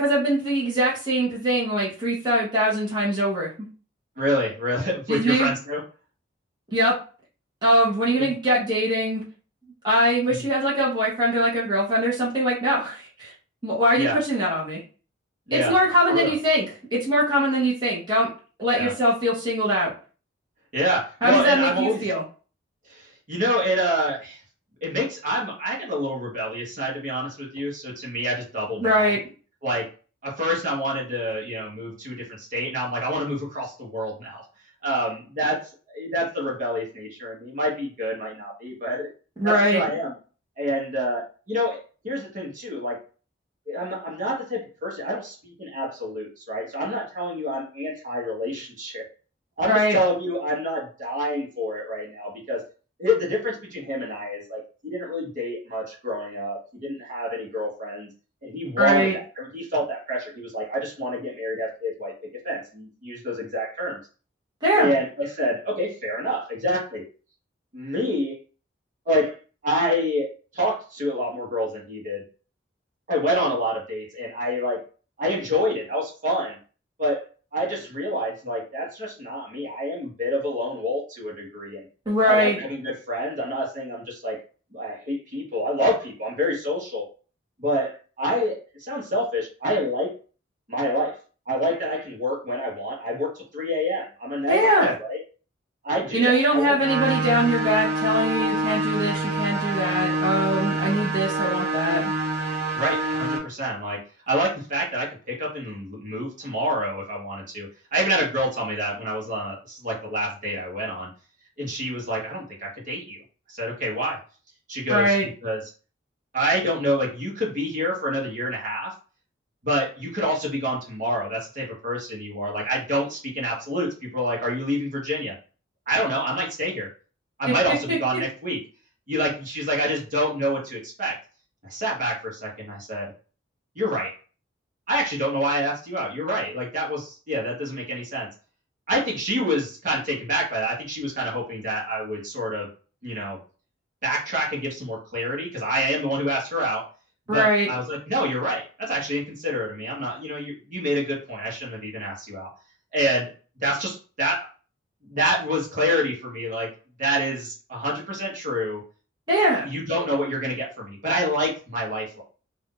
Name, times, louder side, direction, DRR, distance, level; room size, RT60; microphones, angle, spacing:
voice 1, 0.0-3.5 5.1-5.5 6.7-6.9 7.6-9.2 9.8-13.3 13.6-14.8 15.5-16.6 16.9-18.3 18.6-19.9 21.2-22.2 28.8-29.2 39.4-39.8 49.7-50.0 58.8-59.1 64.6-64.9 82.1-82.6 94.5-94.9 96.1-102.1 114.9-115.3 127.5-128.2 147.3-147.7 159.3-159.7, equal, 25° right, -7 dB, 1.1 m, -22 dB
voice 2, 4.2-5.8 8.2-8.3 10.3-10.4 13.9-14.1 15.5-15.7 16.0-16.3 18.7-18.9 20.7-22.0 22.9-24.4 24.8-29.1 29.6-29.8 30.2-34.4 34.8-35.6 35.9-39.1 39.4-40.1 40.6-41.8 42.0-43.0 43.7-49.0 49.6-52.6 53.0-58.1 58.4-62.1 62.4-64.0 64.7-67.0 67.7-68.3 69.1-69.4 69.6-70.3 70.5-72.2 73.1-74.8 75.2-76.6 77.0-77.2 77.5-81.8 82.2-84.4 84.7-87.0 87.6-88.6 88.9-90.1 90.7-91.2 91.5-95.2 95.8-96.7 102.7-104.0 104.3-105.1 105.4-111.1 111.6-113.2 113.5-114.2 114.7-115.2 115.4-115.6 116.3-118.9 119.6-125.3 125.9-126.9 127.4-128.6 129.1-131.1 131.6-133.1 133.7-134.1 134.9-138.3 138.9-142.7 143.0-143.4 144.0-146.8 147.3-152.5 152.9-153.3 153.6-154.5 155.0-156.7 157.0-158.8 159.6-162.2, equal, 45° right, -3 dB, 1.3 m, -27 dB
sound 1, 96.8-103.4, right 2 dB, 60° right, 1.4 m, -26 dB
2.7 x 2.6 x 3.7 m, 0.36 s
head